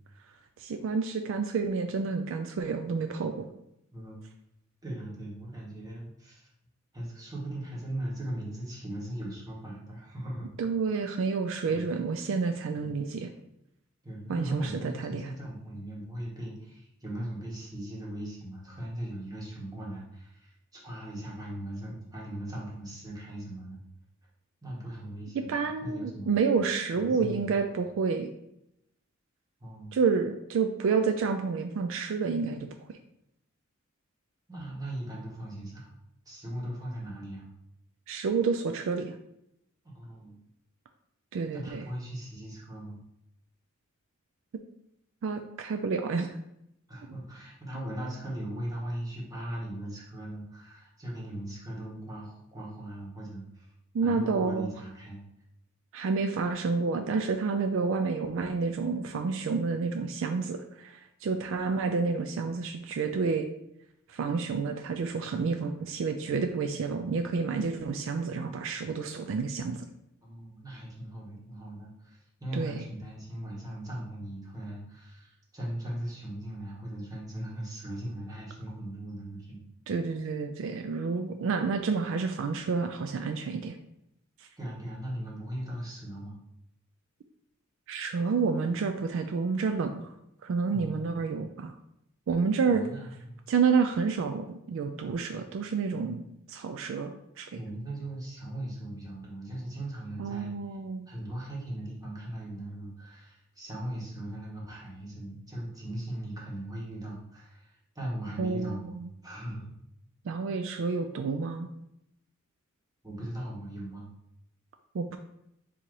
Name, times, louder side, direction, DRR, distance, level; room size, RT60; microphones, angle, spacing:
voice 1, 0.6-3.5 10.6-13.3 14.3-14.7 15.0-15.3 25.3-28.3 29.9-32.7 38.1-39.1 41.3-41.8 45.2-46.4 53.9-54.7 55.9-63.5 64.1-69.8 72.5-72.7 79.9-83.8 87.9-90.1 90.4-91.7 92.3-92.8 93.5-97.1 97.4-97.5 100.2-101.1 108.4-109.1 110.3-111.7 114.9-115.2, right 5 dB, 65° right, 7 dB, 0.3 m, -29 dB
voice 2, 4.8-6.5 6.9-10.5 11.7-11.8 12.7-12.9 14.0-23.8 24.6-26.3 26.7-27.6 29.6-30.0 34.5-36.0 36.2-37.5 39.8-40.4 41.5-43.0 46.9-53.7 54.0-55.2 70.2-79.6 84.6-86.4 90.7-91.3 92.7-93.4 97.5-100.5 101.1-109.7 113.0-114.1, right 1 dB, 20° right, -5 dB, 1.3 m, -39 dB
3.8 x 2.8 x 4.6 m, 0.80 s
head